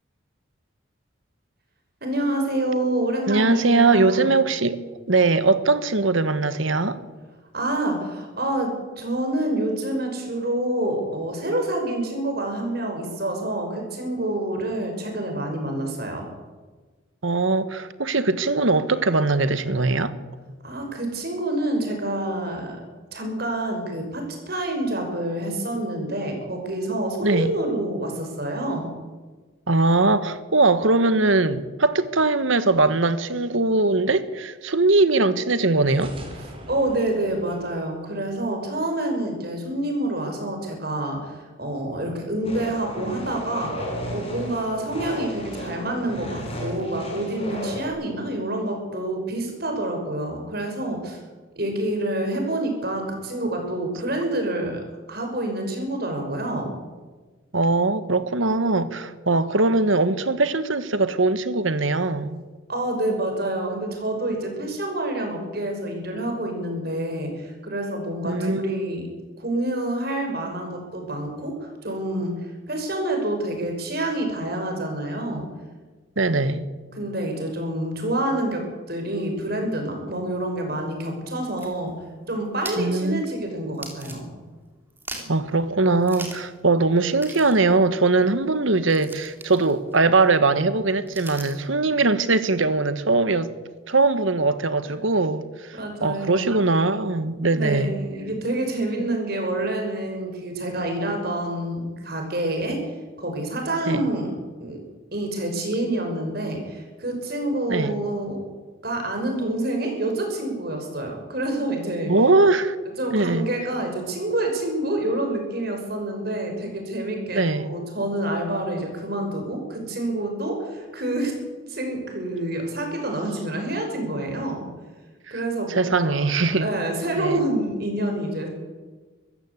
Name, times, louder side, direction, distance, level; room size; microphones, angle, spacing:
voice 1, 2.0-4.3 7.5-16.3 20.6-22.8 23.1-28.9 36.7-51.2 51.6-54.8 55.1-56.7 62.7-69.0 69.4-75.5 76.9-82.0 82.3-84.3 94.8-95.0 95.8-96.6 97.5-102.9 103.2-104.3 104.6-104.8 105.1-108.4 108.8-112.1 113.0-121.3 121.7-124.7 125.3-128.5, right 1 dB, 50° right, 5.8 m, -27 dB
voice 2, 3.3-4.8 5.1-7.0 17.2-20.1 27.2-27.5 29.7-36.1 57.5-62.4 68.2-68.6 76.2-76.7 82.8-83.2 85.2-93.5 93.9-98.0 103.9-104.0 107.7-107.9 112.1-112.8 113.1-113.5 117.3-117.7 125.7-126.7 127.2-127.4, right 3 dB, 80° right, 1.4 m, -21 dB
sound 1, 35.9-38.7, right 1 dB, 25° right, 4.0 m, -42 dB
sound 2, 42.4-47.9, equal, 30° left, 6.4 m, -34 dB
sound 3, 81.2-84.6 84.9-85.5 86.0-86.6 86.8-86.9 87.2-91.7, right 2 dB, 10° right, 3.4 m, -41 dB
24.0 x 15.0 x 8.4 m
head